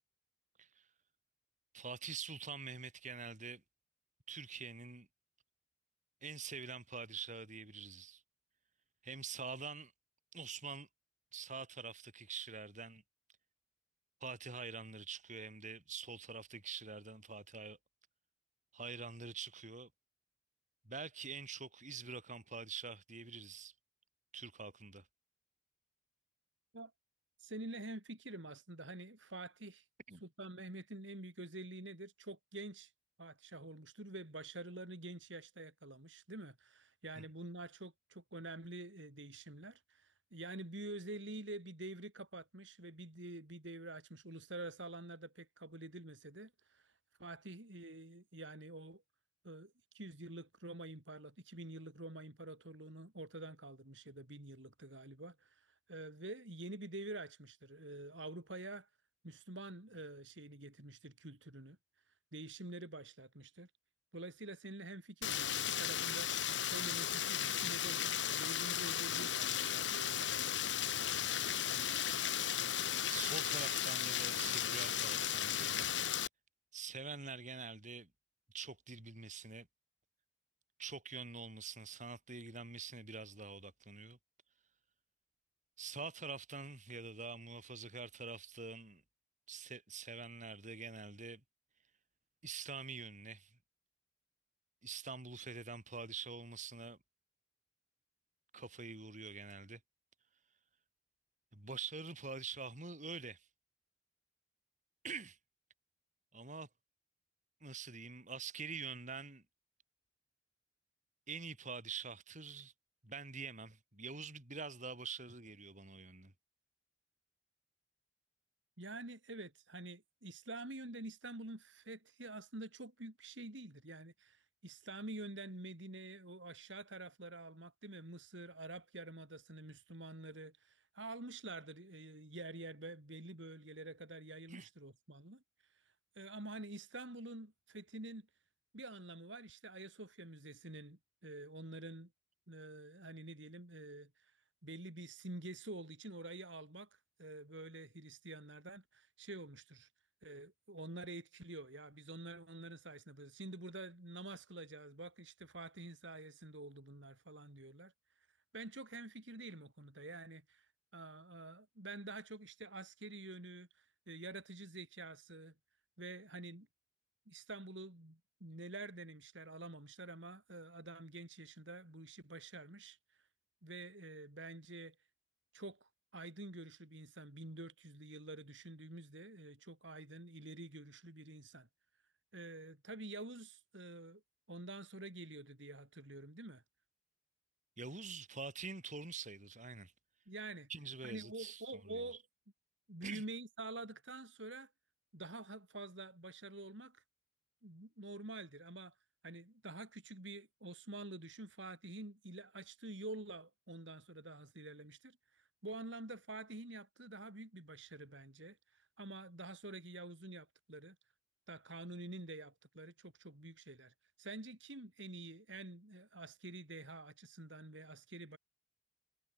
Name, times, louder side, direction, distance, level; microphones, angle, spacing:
voice 1, 1.7-3.6 4.3-5.1 6.2-8.2 9.0-9.9 10.3-10.9 11.3-13.0 14.2-17.8 18.7-19.9 20.9-23.7 24.3-25.1 30.1-30.2 37.2-37.3 73.1-75.9 76.7-78.1 78.5-79.7 80.8-84.2 85.8-89.0 89.5-91.4 92.4-93.5 94.8-97.0 98.5-99.8 101.5-103.4 105.0-105.4 106.3-106.7 107.6-109.4 111.3-112.7 113.0-116.3 134.5-134.7 187.8-189.9 190.7-192.0 193.0-193.2, right 5 dB, 40° right, 3.7 m, -46 dB
voice 2, 27.4-29.8 30.2-32.9 33.2-46.9 47.2-49.0 49.4-58.9 59.2-61.8 62.3-63.7 64.1-66.3 66.6-70.7 118.8-135.4 136.1-138.3 138.7-142.1 142.5-144.1 144.6-146.9 147.2-149.9 150.2-157.9 158.5-160.6 160.9-165.5 166.0-166.7 167.3-173.0 173.6-174.9 175.5-181.7 182.3-184.2 184.5-186.6 190.3-190.7 191.0-192.2 192.9-194.7 195.1-197.0 197.6-198.9 199.2-211.0 211.5-218.4, right 2 dB, 80° right, 3.4 m, -48 dB
Rain, 65.2-76.3, left 10 dB, 75° left, 2.4 m, -35 dB
head